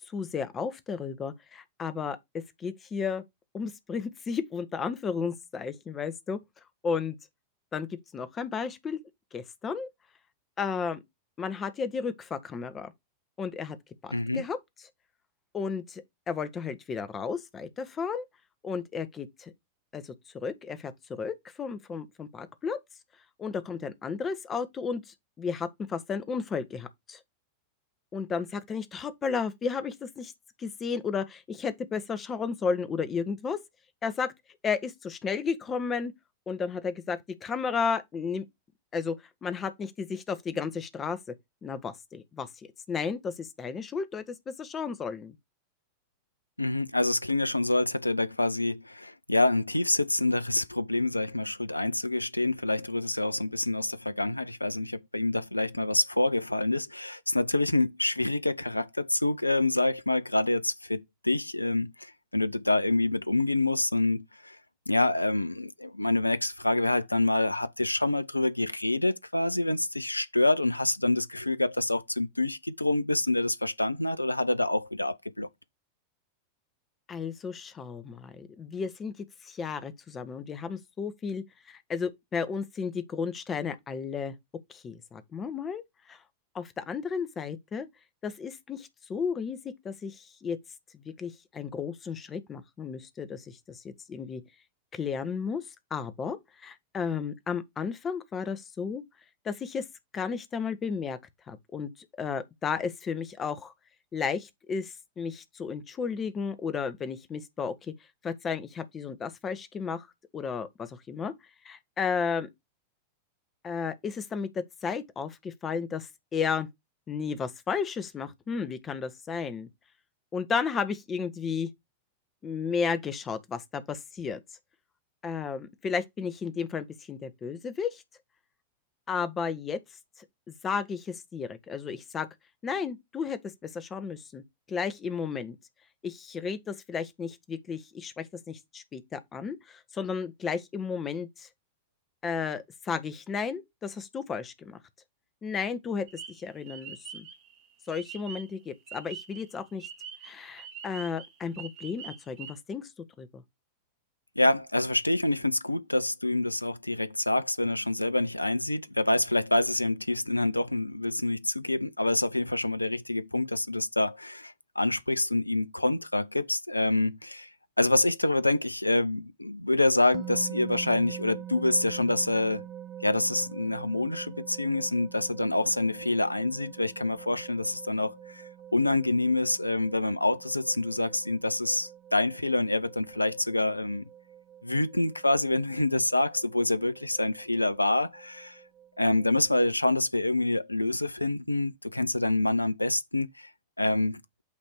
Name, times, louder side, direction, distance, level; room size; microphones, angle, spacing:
voice 1, 0.1-3.2 3.5-6.4 6.8-7.2 7.7-7.9 8.1-9.0 9.3-9.9 10.6-11.0 11.4-12.9 13.4-13.8 14.0-14.6 15.5-18.2 18.6-19.5 19.9-22.8 23.4-27.2 28.1-30.3 30.6-33.6 34.0-34.3 34.6-36.1 36.5-38.5 38.9-39.1 39.4-41.2 41.6-42.5 42.9-45.3 77.1-84.3 84.7-86.2 86.5-87.9 88.2-90.6 90.9-94.4 94.9-95.6 95.9-99.0 99.4-99.8 100.1-101.2 101.5-101.9 102.2-103.7 104.1-107.9 108.2-110.1 110.3-111.3 111.6-112.5 113.6-116.7 117.1-119.7 120.3-121.7 122.4-124.4 125.2-128.0 129.1-129.8 130.2-132.3 132.6-134.4 134.7-135.6 136.0-141.5 142.2-144.8 145.4-146.1 146.3-147.3 147.9-149.9 150.2-152.9 153.2-153.4, left 6 dB, 25° left, 1.2 m, -33 dB
voice 2, 14.1-14.4 46.6-64.6 64.9-75.5 154.4-167.5 167.8-172.6 173.0-184.0 184.6-188.6 189.0-193.5 193.8-194.2, left 2 dB, 85° left, 0.3 m, -27 dB
sound 1, 146.1-148.6 148.9-152.5, right 7 dB, 45° right, 1.6 m, -44 dB
sound 2, 170.1-189.5, right 10 dB, 30° right, 0.5 m, -45 dB
8.5 x 3.3 x 4.8 m
figure-of-eight pair, 90°, 0 cm